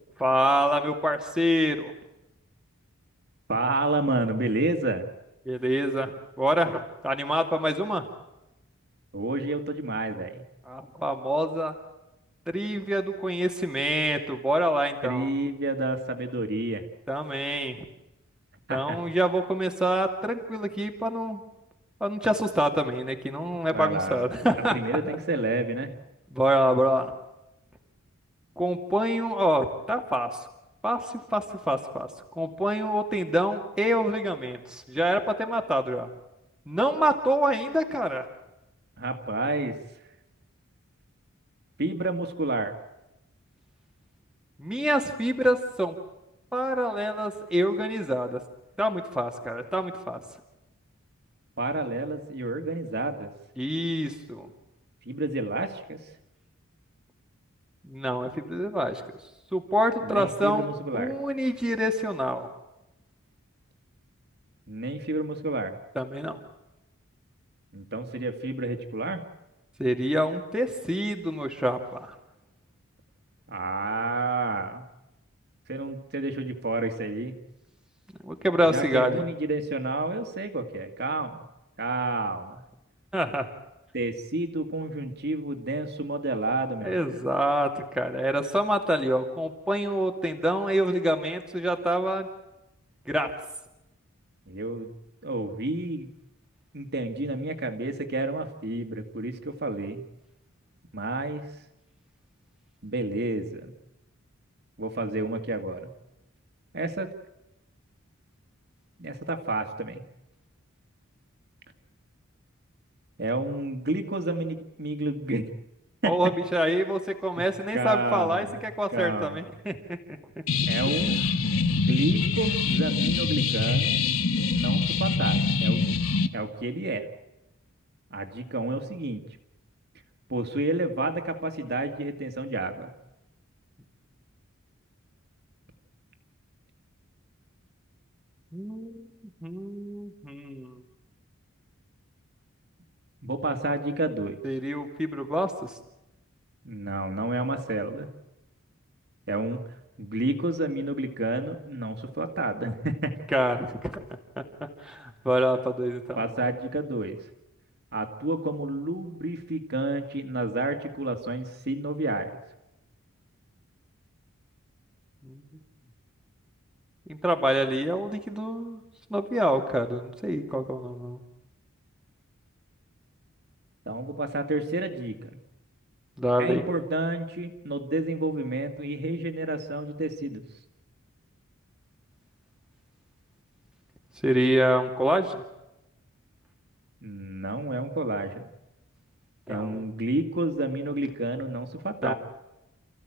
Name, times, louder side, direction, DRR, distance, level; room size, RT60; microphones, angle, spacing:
voice 1, 0.2-1.9 5.5-8.1 10.7-11.7 12.5-15.3 17.1-17.8 18.7-21.4 22.0-25.2 26.3-27.1 28.6-30.3 30.8-32.1 32.4-36.1 36.7-38.2 44.6-46.0 46.5-48.4 48.8-50.2 53.6-54.5 57.8-59.0 59.5-60.7 60.9-62.5 66.0-66.4 69.8-72.1 78.2-79.2 83.1-83.5 86.8-92.3 93.1-93.3 116.0-120.0 138.5-139.1 139.4-140.8 144.4-145.7 153.3-154.1 154.8-156.2 165.2-165.4 167.1-168.8 169.1-171.2 176.2-176.6 184.2-185.4 189.5-189.8 192.0-192.1, equal, 5° right, 3 dB, 2.5 m, -26 dB
voice 2, 3.5-5.1 9.1-10.4 15.0-16.8 18.7-19.0 23.7-24.4 24.7-25.9 39.0-39.7 41.8-42.7 51.6-53.3 55.0-56.0 60.0-61.2 64.7-65.8 67.7-69.2 73.5-74.8 75.7-77.3 78.6-81.4 81.8-82.6 83.9-87.1 94.5-94.9 95.2-96.1 96.7-100.0 100.9-101.5 102.8-103.7 104.8-105.9 106.7-107.1 109.0-110.0 113.2-115.5 116.0-116.2 117.7-118.6 118.9-119.5 120.7-121.2 121.7-124.0 124.5-125.8 126.3-127.1 128.1-129.2 130.3-132.9 143.2-144.4 146.6-148.1 149.3-149.6 150.0-153.1 156.1-157.2 157.9-162.4 173.9-175.3 176.4-180.4 187.0-188.5 189.5-192.1, right 2 dB, 50° right, 6 dB, 2.3 m, -30 dB
sound 1, 120.5-126.3, left 4 dB, 80° left, 1.3 m, -24 dB
29.0 x 15.5 x 9.0 m, 0.92 s
head